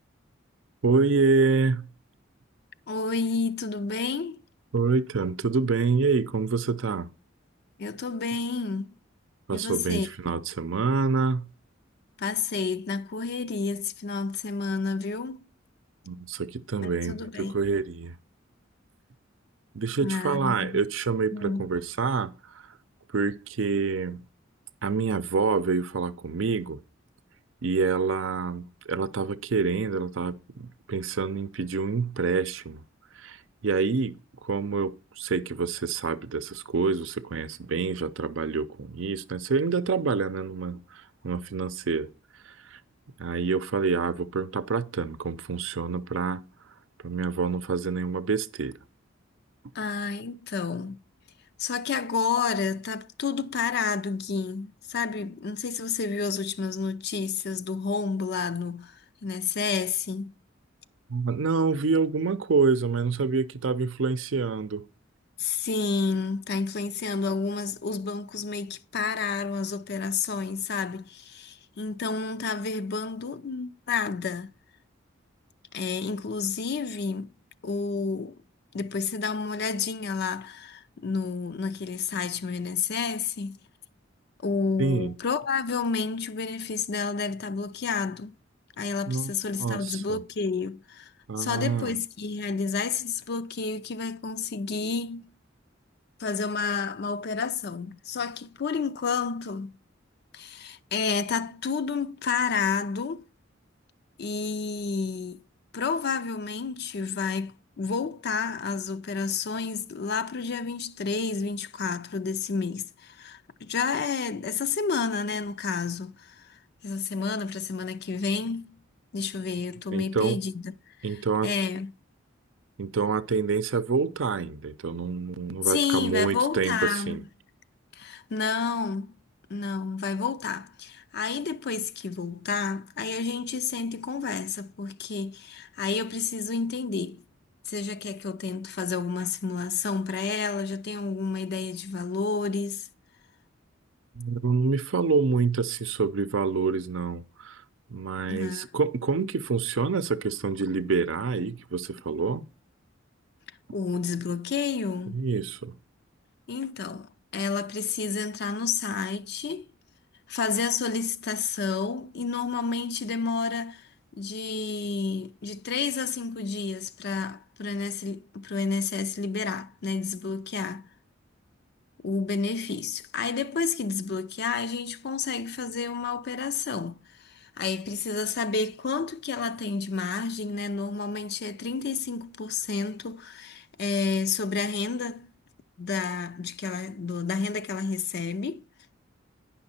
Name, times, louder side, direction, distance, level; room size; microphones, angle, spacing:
voice 1, 0.8-1.9 4.7-7.1 9.5-11.5 16.1-18.1 19.7-22.3 23.1-24.2 24.8-26.8 27.6-32.8 33.2-34.2 34.4-40.8 41.2-42.1 42.7-42.8 43.2-46.4 47.0-48.7 61.1-64.8 84.8-85.2 89.1-89.3 89.6-90.2 91.3-92.0 119.9-120.4 121.0-121.5 122.8-127.2 144.2-147.6 147.9-152.4 155.1-155.7, right 4 dB, 80° right, 0.6 m, -27 dB
voice 2, 2.9-4.4 7.8-8.9 9.5-10.1 12.2-15.4 16.8-17.5 20.0-20.8 21.3-21.7 49.7-51.0 51.6-60.3 65.4-74.5 75.7-77.3 77.6-78.4 78.7-83.6 84.4-88.4 88.8-91.1 91.4-95.2 96.2-99.8 100.3-103.2 104.2-105.4 105.7-116.4 116.8-118.8 119.1-120.7 121.1-121.9 125.6-127.3 128.0-129.1 129.5-137.2 137.7-142.9 148.3-148.7 153.7-155.2 156.5-159.7 160.3-170.9 172.0-185.3 185.8-188.6, left 5 dB, 55° left, 0.5 m, -30 dB
9.7 x 5.8 x 4.2 m
head